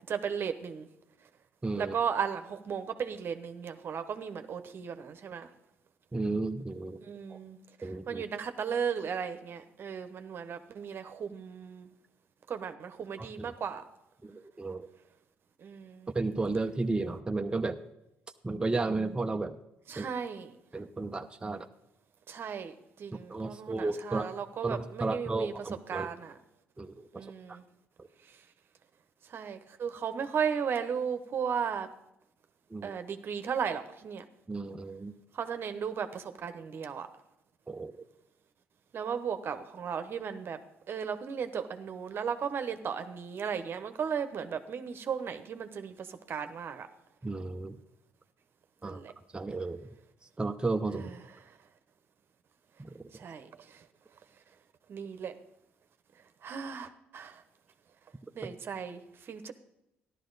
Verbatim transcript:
จะเป็นเรทหนึ่งแล้วก็อันหลังหกโมงก็เป็นอีกเรทหนึ่งอย่างของเราก็มีเหมือนโอทีแบบนั้นใช่ไหมอืมอืมมันอยู่นักขัตฤกษ์หรืออะไรอย่างเงี้ยเออมันเหมือนแบบมันมีอะไรคุมกฎหมายมันคุมไว้ดีมากกว่าอืมก็เป็นตัวเลือกที่ดีเนาะแต่มันก็แบบมันก็ยากเลยเพราะเราแบบใช่เป็นคนต่างชาติอ่ะใช่จริงเราคนต่างชาติแล้วเราก็แบบไม่ได้มีประสบการณ์อ่ะประสบการณ์ใช่คือเขาไม่ค่อย value พวกเอ่อดีกรีเท่าไหร่หรอกที่เนี่ยเขาจะเน้นดูแบบประสบการณ์อย่างเดียวอ่ะแล้วว่าบวกกับของเราที่มันแบบเออเราเพิ่งเรียนจบอันนู้นแล้วเราก็มาเรียนต่ออันนี้อะไรเงี้ยมันก็เลยเหมือนแบบไม่มีช่วงไหนที่มันจะมีประสบการณ์มากอ่ะอืมอ่าใช่เออสตาร์เตอร์พอสมใช่นี่แหละเหนื่อยใจฟิวจะ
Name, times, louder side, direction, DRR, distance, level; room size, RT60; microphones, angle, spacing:
voice 1, 0.1-0.9 1.8-5.5 7.0-11.9 12.5-13.8 15.6-16.1 19.9-20.5 22.3-25.5 25.9-26.3 27.1-27.6 29.3-31.9 32.8-34.2 35.3-37.1 38.9-40.6 40.9-46.9 48.8-49.1 50.9-51.1 53.1-53.8 54.9-55.3 56.4-57.4 58.3-59.5, right 7 dB, 55° right, 9 dB, 1.1 m, -35 dB
voice 2, 1.6-1.9 6.1-7.0 7.3-7.4 7.8-8.2 13.2-13.5 14.2-14.9 16.1-17.8 18.4-19.6 20.0-20.1 20.7-21.7 23.3-24.3 24.6-26.1 26.8-27.6 28.0-28.1 32.7-33.0 34.5-35.1 37.7-38.0 47.2-47.8 48.8-49.0 49.3-49.9 50.4-51.1 52.8-52.9, right 3 dB, 20° right, 5 dB, 0.8 m, -33 dB
13.0 x 11.5 x 4.0 m, 0.86 s
hypercardioid pair, 60°, 5 cm